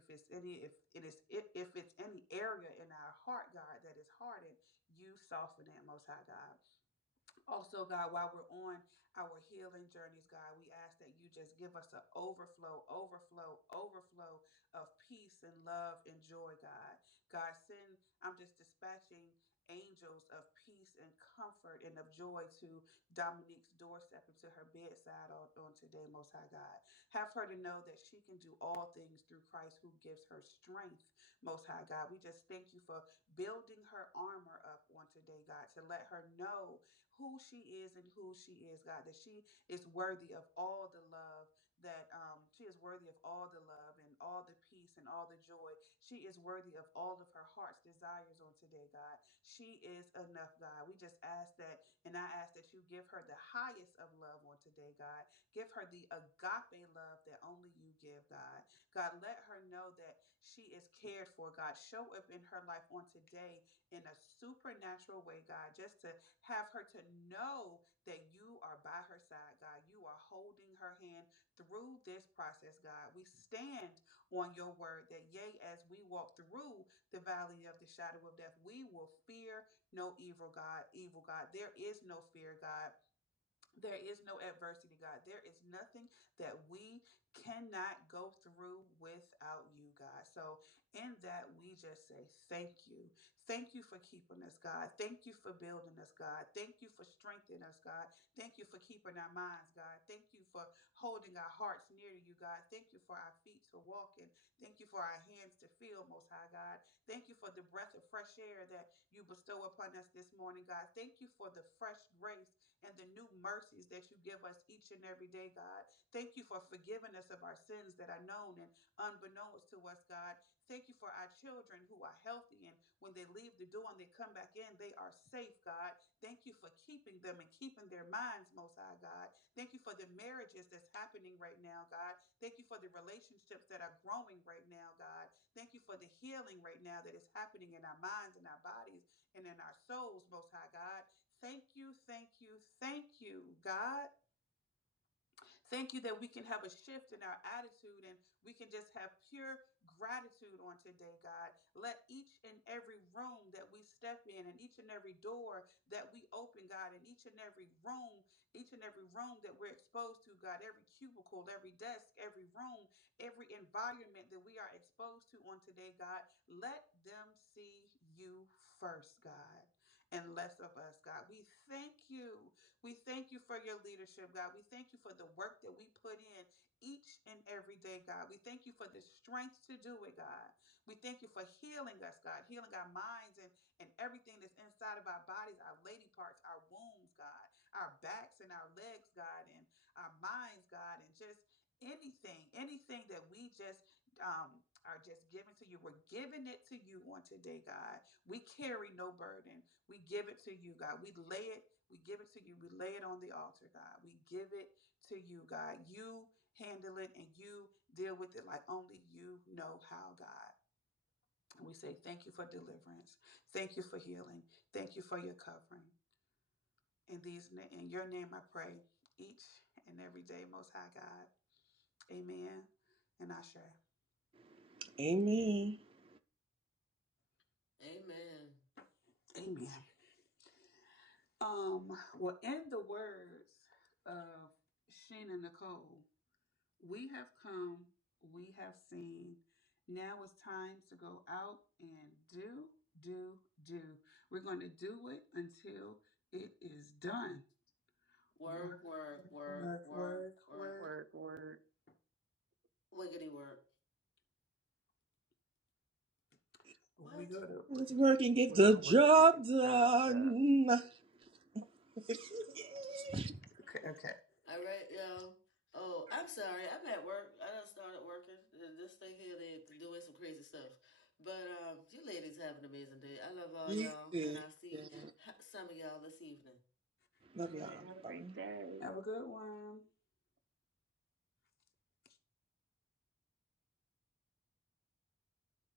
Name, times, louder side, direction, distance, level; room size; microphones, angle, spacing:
voice 1, 0.0-4.5 4.9-6.8 7.5-18.0 18.2-19.3 19.7-41.5 41.8-60.1 60.4-67.8 68.1-79.6 79.9-82.9 83.7-112.5 112.8-120.4 120.7-125.9 126.2-132.1 132.4-135.3 135.6-139.0 139.3-141.0 141.4-144.1 145.4-148.2 148.4-183.5 183.8-191.4 191.8-199.6 199.9-201.6 201.9-206.3 206.6-207.7 207.9-210.5 211.5-215.9 217.1-218.8 219.2-221.3 222.1-222.7 223.2-223.8 228.8-228.9 229.3-234.5 234.9-236.0 236.8-237.9 238.2-239.4 239.9-242.7 242.9-246.0 246.3-247.4 248.1-248.8 249.1-250.9 257.0-257.6 263.3-264.2 273.7-273.8 278.8-279.9, left 2 dB, 55° left, 0.9 m, -50 dB
voice 2, 225.0-225.8 257.7-260.9 262.1-263.4 273.7-274.4 274.7-275.1 277.3-278.3, right 3 dB, 30° right, 0.5 m, -31 dB
voice 3, 227.8-228.6 248.4-250.2 250.5-250.7 252.9-253.6 257.0-257.3 264.5-265.3 265.7-276.6, left 2 dB, 85° left, 1.6 m, -47 dB
voice 4, 250.8-251.6 257.5-257.8 258.5-259.2 259.6-260.3 262.1-262.2 277.4-278.9, right 4 dB, 75° right, 0.7 m, -47 dB
12.0 x 4.1 x 6.7 m
head